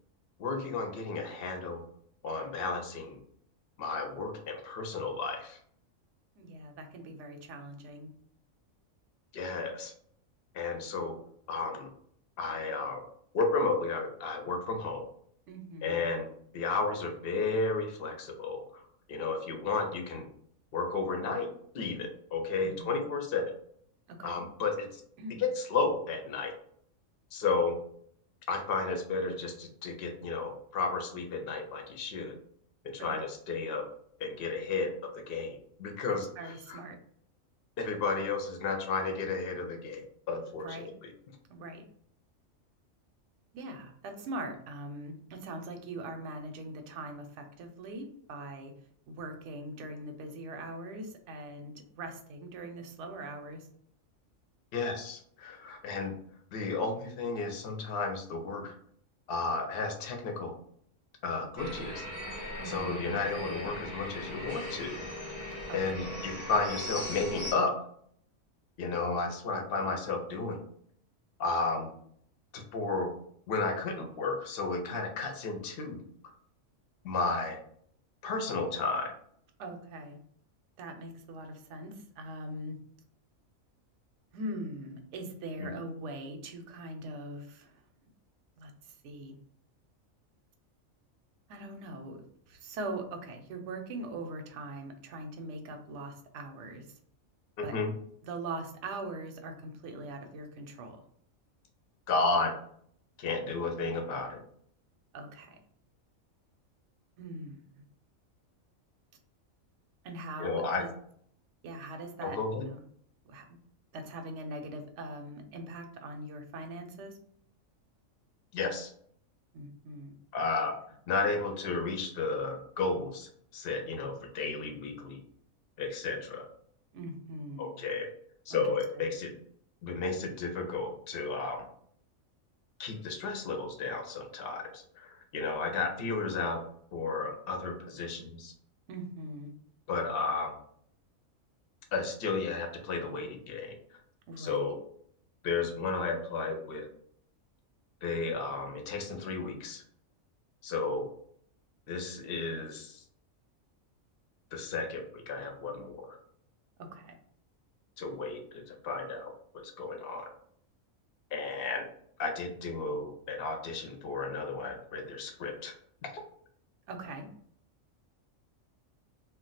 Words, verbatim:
Working on getting a handle on balancing my work and personal life. Yeah, that can be very challenging. Yes. And so um, I uh, work remotely. I, I work from home, Mhm. and the hours are very flexible. You know, if you want, you can work overnight, even, okay, Mhm. twenty-four seven. Okay. Um, but it's it gets slow at night. So I find it's better just to, to get, you know, proper sleep at night like you should than trying Right. to stay up and get ahead of the game because Very smart. everybody else is not trying to get ahead of the game, Right. unfortunately. Right. Yeah, that's smart. Um, it sounds like you are managing the time effectively by working during the busier hours and resting during the slower hours. Yes. And the only thing is sometimes the work uh, has technical uh, glitches. So you're not able to work as much as you want to. And Okay. you find yourself making up. You know, that's what I find myself doing um, to, for when I couldn't work. So it kind of cuts into my personal time. Okay. That makes a lot of sense. Um, hmm. Is there a Mhm. way to kind of, let's see, I don't know. So, okay, you're working overtime trying to make up lost hours, but Mhm. the lost hours are completely out of your control. God can't do a thing about it. Okay. Hmm. And You how know, I, does yeah, how does I'll that, go you ahead. know, ha that's having a negative, um, impact on your finances? Yes. Mhm. Uh, not able to reach the goals set, you know, for daily, weekly, et cetera. Mhm. Okay. So it Understood. makes it it makes it difficult to um, keep the stress levels down sometimes. You know, I got feelers out for other positions, Mhm. but um, I still yeah have to play the waiting game. Right. So there's one I applied with. They um, it takes them three weeks. So this is the second week. I have one more Okay. to wait to to find out what's going on. And I did do an audition for another one. I read their script. Okay.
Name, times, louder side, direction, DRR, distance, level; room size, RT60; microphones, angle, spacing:
voice 1, 0.4-1.8 2.2-3.2 3.8-5.6 9.3-9.9 10.5-11.2 11.5-11.9 12.4-13.0 13.3-15.0 15.8-16.3 16.5-18.8 19.1-20.3 20.7-21.5 21.7-23.5 24.2-25.0 25.4-26.5 27.3-27.8 28.5-32.3 32.8-33.8 34.2-36.8 37.8-41.1 54.7-56.1 56.5-58.7 59.3-60.6 61.2-62.0 62.6-65.0 65.7-67.7 68.8-70.6 71.4-71.9 72.5-73.1 73.5-76.0 77.0-77.6 78.2-79.1 85.6-85.7 97.6-97.9 102.1-102.5 103.2-104.4 110.4-110.8 112.2-112.7 118.5-118.9 120.3-120.7 121.1-125.2 125.8-126.5 127.6-128.1 128.5-129.3 129.8-131.7 132.8-136.6 136.9-138.5 139.9-140.6 141.9-143.8 144.4-144.8 145.4-146.9 148.0-149.8 150.6-151.1 151.9-153.0 154.5-156.2 158.0-160.3 161.3-161.9 162.2-165.7, left 4 dB, 55° left, 4 dB, 0.7 m, -33 dB
voice 2, 6.4-8.1 15.5-16.0 22.6-23.1 24.1-24.4 25.2-25.4 33.0-33.2 36.1-37.0 40.6-40.9 41.5-41.8 43.5-48.7 49.1-53.7 62.6-63.3 65.7-66.2 79.6-80.2 80.8-82.8 84.3-87.7 88.6-89.4 91.5-96.9 97.6-97.8 98.2-101.0 105.1-105.6 107.2-107.6 110.0-110.9 111.6-112.8 113.2-113.6 113.9-117.2 119.5-120.1 126.9-127.7 128.5-128.8 138.9-139.5 144.3-144.7 156.8-157.2 166.9-167.3, right 1 dB, 70° right, 5 dB, 0.9 m, -42 dB
sound 1, 61.6-67.5, left 1 dB, 15° left, 0.9 m, -39 dB
2.4 x 2.2 x 3.8 m, 0.63 s
omnidirectional pair, 1.4 m